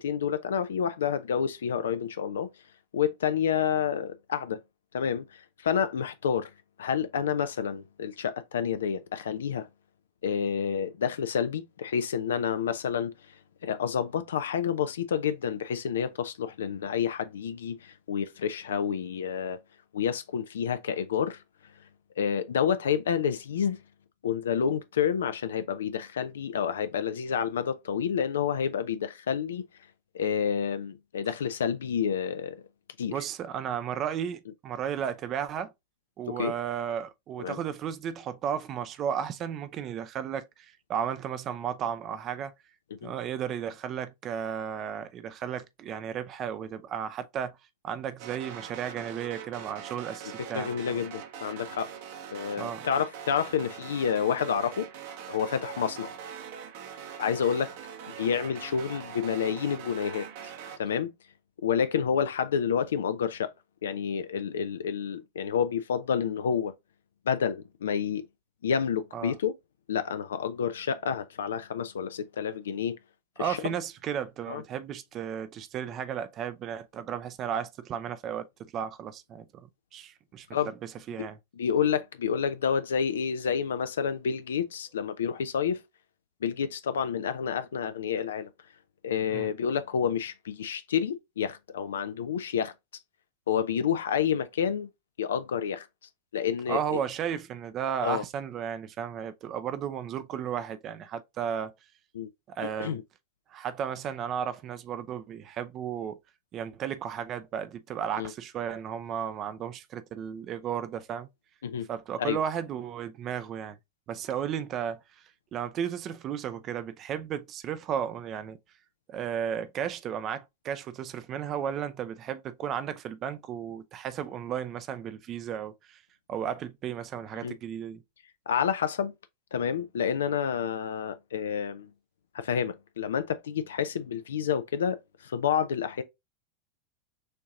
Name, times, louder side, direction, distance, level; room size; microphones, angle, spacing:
voice 1, 0.0-2.5 2.9-4.6 4.9-6.5 6.8-9.7 10.2-13.1 13.6-19.6 19.9-21.4 22.2-23.8 24.2-29.6 30.1-32.6 33.0-33.1 36.3-36.5 37.4-37.6 43.0-43.1 50.5-51.9 52.3-54.9 55.3-56.1 57.2-57.7 58.1-60.3 60.8-61.1 61.6-63.5 63.8-66.7 67.3-68.2 68.6-69.5 69.9-73.0 73.4-73.6 74.5-74.6 80.5-80.7 81.6-85.8 86.4-88.5 89.0-92.7 93.5-94.9 95.2-95.9 96.3-97.0 98.0-98.2 102.1-102.3 102.8-103.0 108.2-108.3 111.6-111.9 112.2-112.4 127.4-127.5 128.5-129.1 129.5-131.9 132.3-136.0, left 7 dB, 65° left, 0.4 m, -29 dB
voice 2, 33.1-35.7 36.2-42.5 43.0-47.6 47.8-51.0 52.6-52.9 69.1-69.4 73.4-78.5 78.7-81.4 89.3-89.5 96.7-101.7 102.5-103.0 103.5-106.2 106.5-111.3 111.9-113.8 114.1-115.0 115.5-118.6 119.1-126.0 126.3-128.0, right 8 dB, 30° right, 0.5 m, -34 dB
sound 1, 48.2-60.8, right 8 dB, 50° right, 0.9 m, -42 dB
6.5 x 2.8 x 2.4 m
figure-of-eight pair, 90°, 0 cm